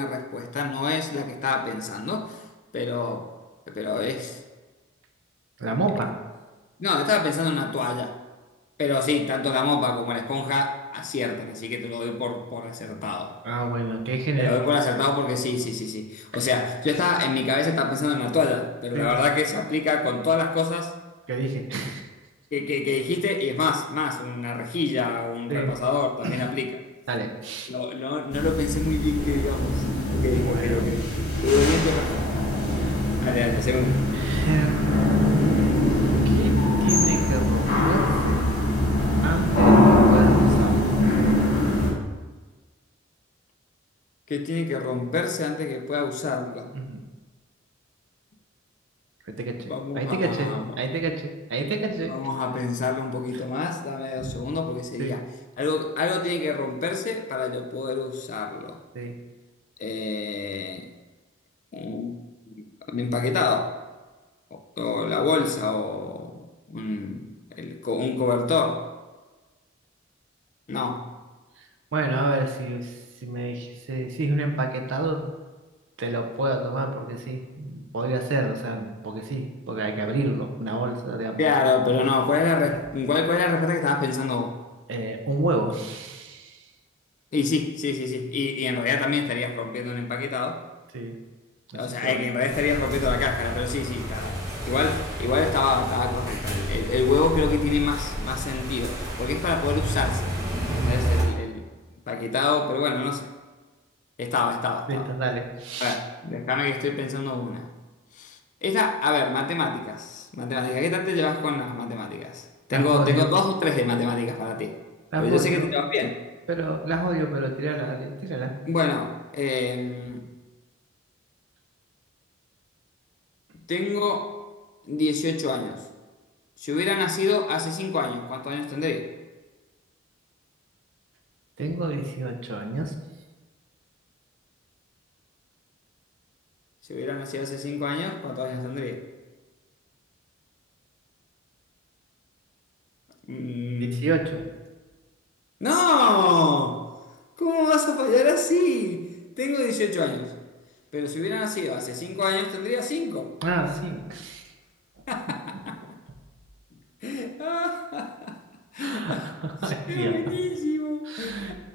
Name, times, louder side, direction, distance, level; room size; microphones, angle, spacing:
voice 1, 0.0-2.4 2.7-3.3 3.7-4.4 6.8-8.2 8.8-13.4 14.4-20.9 22.5-26.8 27.7-31.0 31.4-32.5 33.2-34.1 44.3-46.7 49.7-50.7 52.0-55.3 55.6-58.8 59.8-60.9 61.7-62.2 62.9-63.8 64.5-68.9 70.7-71.1 81.4-84.6 87.3-90.6 91.7-101.6 102.1-103.3 104.2-105.1 105.8-107.7 108.2-114.8 115.2-116.1 118.7-120.2 123.7-124.3 124.9-125.8 126.6-129.1 136.9-139.1 143.3-144.1 145.6-146.9 147.4-150.3 150.9-153.3 155.1-156.0 157.0-158.4 158.7-159.3 159.9-161.5, left 4 dB, 40° left, 0.3 m, -26 dB
voice 2, 5.6-6.2 13.4-14.5 16.4-16.5 18.9-19.1 21.3-22.0 25.5-25.7 26.2-26.4 27.1-27.7 30.3-30.9 32.7-32.9 34.1-35.6 36.3-36.6 36.8-38.4 39.2-40.7 46.7-47.0 49.3-52.1 54.2-54.4 55.0-55.1 58.9-59.2 71.9-75.3 76.0-81.4 84.9-86.6 90.9-91.2 91.7-92.3 100.7-101.0 104.9-106.0 112.7-113.3 115.1-115.7 116.5-118.5 131.6-132.9 143.8-144.4 153.4-154.4 155.8-155.9 158.8-160.1 161.1-161.5, right 2 dB, 75° right, 0.5 m, -28 dB
sound 1, 28.3-41.9, left 1 dB, 60° left, 1.4 m, -21 dB
sound 2, 92.5-101.2, equal, 20° right, 0.9 m, -30 dB
5.2 x 4.1 x 2.5 m
head